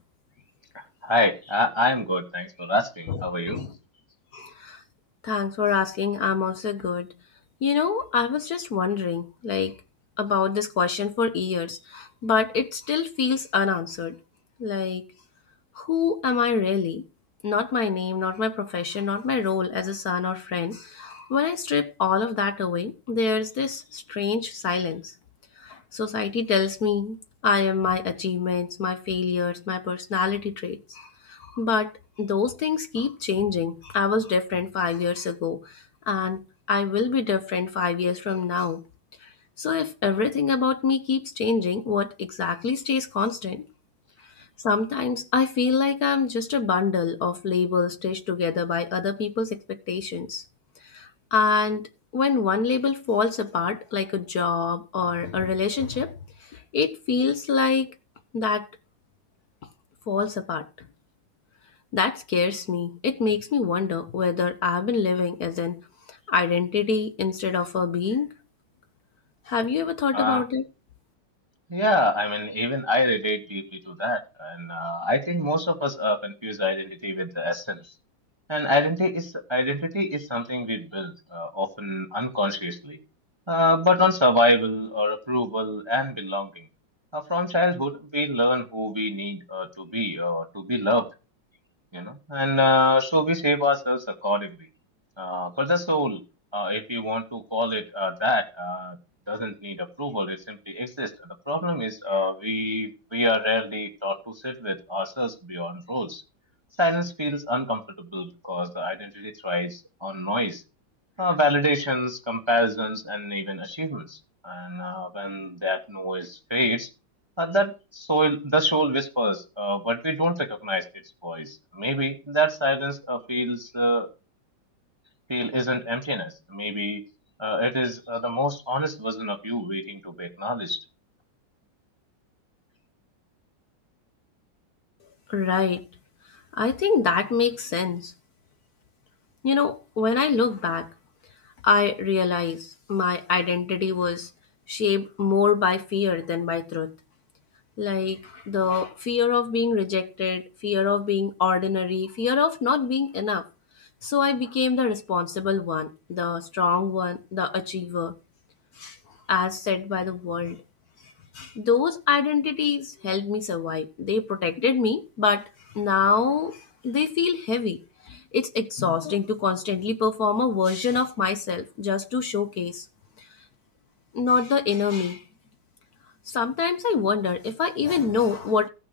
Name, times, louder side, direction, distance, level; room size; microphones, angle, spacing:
voice 1, 0.7-3.6 70.1-70.4 71.7-77.9 78.5-83.0 83.5-86.7 87.1-91.1 91.9-94.7 95.2-96.2 96.5-99.0 99.3-106.2 106.8-110.6 111.2-116.9 117.4-120.8 121.2-124.1 125.3-127.0 127.4-130.8, left 1 dB, 20° right, 1.0 m, -26 dB
voice 2, 4.3-4.8 5.2-7.1 7.6-9.7 10.2-14.2 14.6-15.0 15.7-17.0 17.4-25.1 25.6-31.9 32.2-36.4 36.7-38.8 39.2-43.7 44.4-50.4 50.8-51.9 52.1-57.9 58.3-58.7 60.1-60.7 61.9-65.8 66.1-68.3 69.5-70.6 135.3-135.8 136.5-138.1 139.4-140.9 141.6-144.3 144.7-146.9 147.8-153.5 154.0-158.1 158.8-159.0 159.3-160.6 161.3-165.5 165.7-167.8 168.0-172.8 173.2-173.3 174.1-175.2 176.3-178.7, left 6 dB, 60° left, 1.3 m, -25 dB
15.5 x 6.1 x 6.5 m
omnidirectional pair, 2.1 m